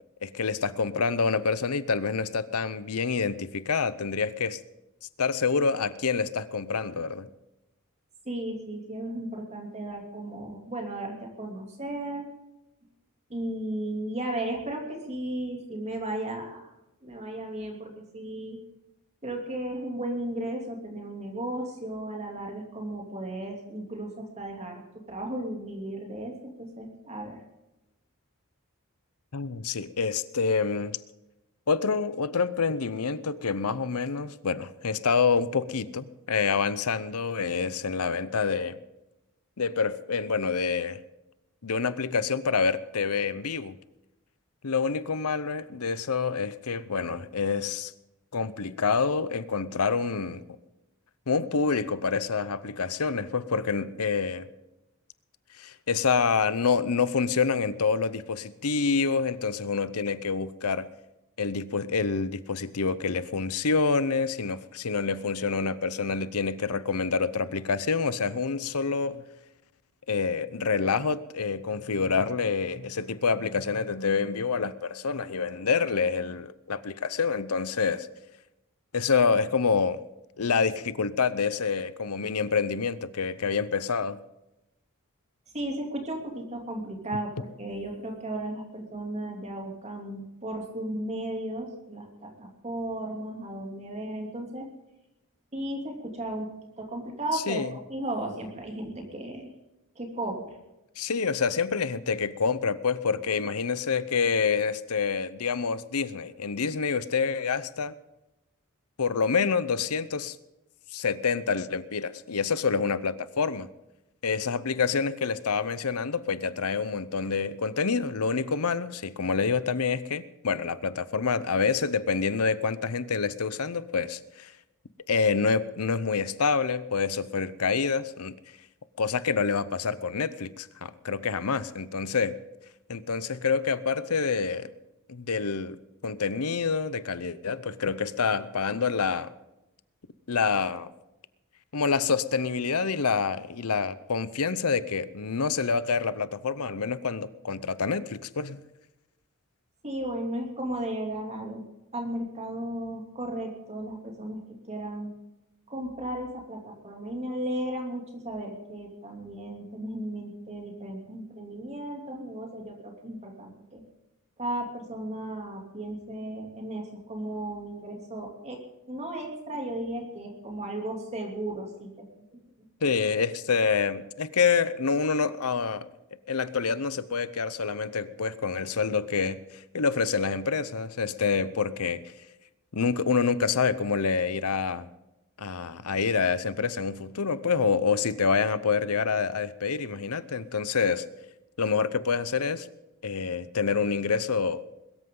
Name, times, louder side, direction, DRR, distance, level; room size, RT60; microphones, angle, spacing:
voice 1, 0.2-4.6 5.2-7.3 29.3-31.0 31.7-38.8 39.6-41.0 41.6-43.8 44.6-47.9 48.3-50.4 51.3-54.5 55.6-60.9 61.4-69.2 70.1-78.1 78.9-80.0 80.4-84.2 97.3-97.7 101.0-107.9 109.0-110.4 110.9-113.7 114.2-124.5 125.1-128.3 129.0-132.4 132.9-134.7 135.1-135.8 136.0-139.3 140.3-140.9 141.7-148.6 172.8-175.9 176.3-179.4 179.7-182.0 182.7-184.9 185.4-191.0 191.6-192.7 193.0-194.6, left 5 dB, 90° left, 16 dB, 0.8 m, -27 dB
voice 2, 8.2-12.3 13.3-16.7 17.0-18.6 19.2-24.8 25.1-27.4 85.5-94.7 95.5-96.5 96.8-99.5 99.9-100.6 149.8-151.6 151.9-155.1 155.7-163.8 164.4-168.6 168.9-171.9 172.3-172.4, right 1 dB, 30° right, 2 dB, 2.9 m, -35 dB
22.0 x 13.5 x 3.9 m, 0.93 s
head